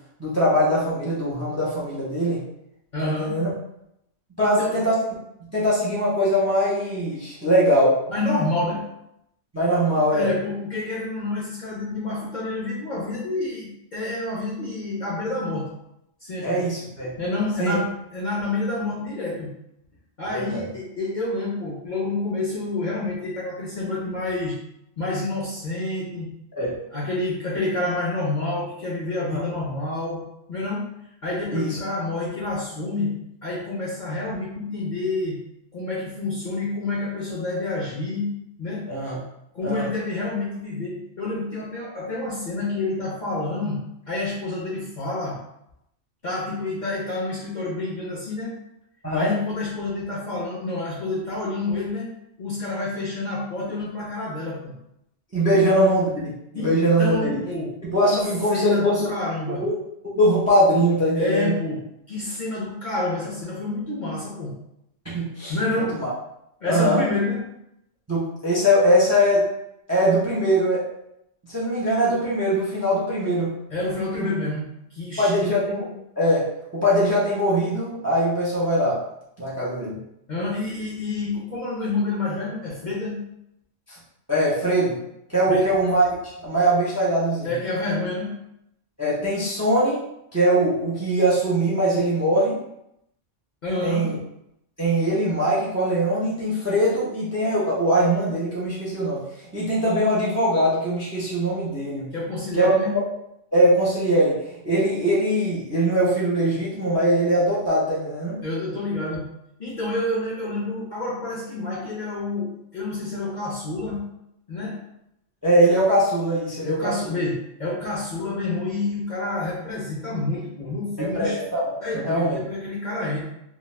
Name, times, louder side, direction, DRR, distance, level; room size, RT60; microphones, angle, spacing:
voice 1, 0.2-2.4 3.0-3.5 4.4-4.9 5.5-8.0 9.5-10.3 16.4-17.1 17.6-17.7 20.3-20.6 26.6-26.7 29.3-29.4 31.5-31.8 38.9-39.2 39.6-39.9 49.0-49.3 55.3-57.4 57.8-59.1 59.6-59.7 60.0-61.5 65.0-65.6 65.9-66.1 66.6-67.0 68.1-69.4 69.9-70.8 71.5-73.5 74.2-74.3 75.2-75.9 76.1-76.5 76.7-79.0 79.4-80.0 84.3-85.0 85.3-86.0 86.4-87.5 89.0-90.0 90.3-92.6 93.8-94.2 94.8-99.2 99.5-102.1 102.6-102.7 103.5-104.4 104.6-108.4 115.4-117.1 121.0-122.4, equal, 20° right, -7 dB, 0.5 m, -21 dB
voice 2, 2.9-3.4 4.4-4.7 8.1-8.8 10.1-15.7 16.2-16.6 17.2-19.5 20.2-24.6 25.0-26.3 26.9-30.9 31.2-35.4 35.7-38.9 39.5-43.8 44.1-45.4 46.2-48.5 49.1-52.1 52.4-54.7 56.5-57.7 58.1-58.2 58.5-59.6 61.1-61.8 62.1-64.5 65.5-66.0 66.6-67.4 73.7-74.7 74.9-75.5 80.3-83.2 85.5-85.7 87.4-88.4 93.6-94.1 102.1-102.9 108.4-109.3 109.6-114.1 114.5-114.8 116.6-121.4 121.8-123.2, left 2 dB, 50° left, -5 dB, 0.6 m, -28 dB
2.3 x 2.3 x 3.2 m, 0.80 s
omnidirectional pair, 1.2 m